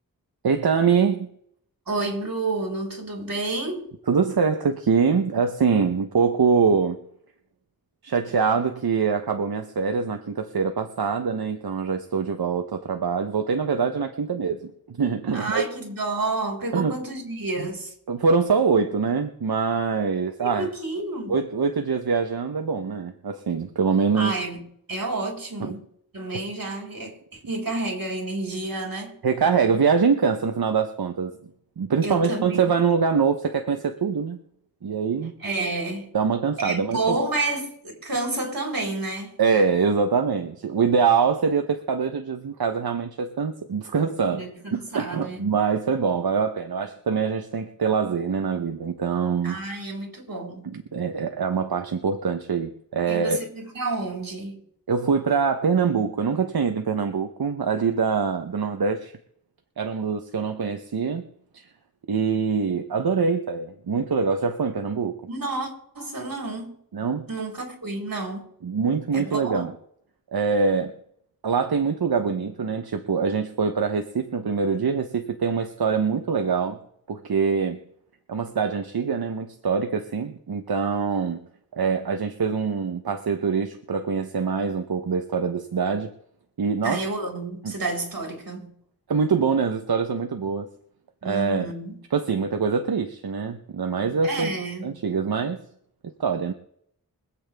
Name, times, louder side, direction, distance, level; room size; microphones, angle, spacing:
voice 1, 0.4-1.3 4.1-7.0 8.0-15.7 16.7-17.0 17.6-17.7 18.1-20.7 21.3-24.3 25.6-25.8 26.3-26.4 29.2-31.4 31.8-34.4 34.8-35.3 36.1-37.2 39.4-44.5 44.7-49.6 50.6-53.4 54.9-59.1 59.8-61.3 61.5-61.7 62.1-65.2 66.9-67.3 68.6-69.7 70.3-70.9 71.4-76.8 77.1-77.8 78.3-81.4 81.7-86.1 86.6-87.0 87.6-87.7 89.1-90.7 91.2-91.7 92.1-94.5 94.8-95.6 96.2-96.5, right 5 dB, 90° right, 0.9 m, -24 dB
voice 2, 1.9-3.9 15.3-17.9 20.4-21.4 24.2-24.6 24.9-25.8 26.1-29.2 32.0-32.6 35.4-36.1 36.6-39.3 44.3-45.4 49.4-50.7 53.1-54.6 65.3-66.8 67.3-68.5 69.1-69.7 86.8-88.7 91.2-92.0 94.2-94.9, right 2 dB, 65° right, 4.3 m, -30 dB
25.0 x 8.6 x 3.5 m
cardioid pair, 45°, 36 cm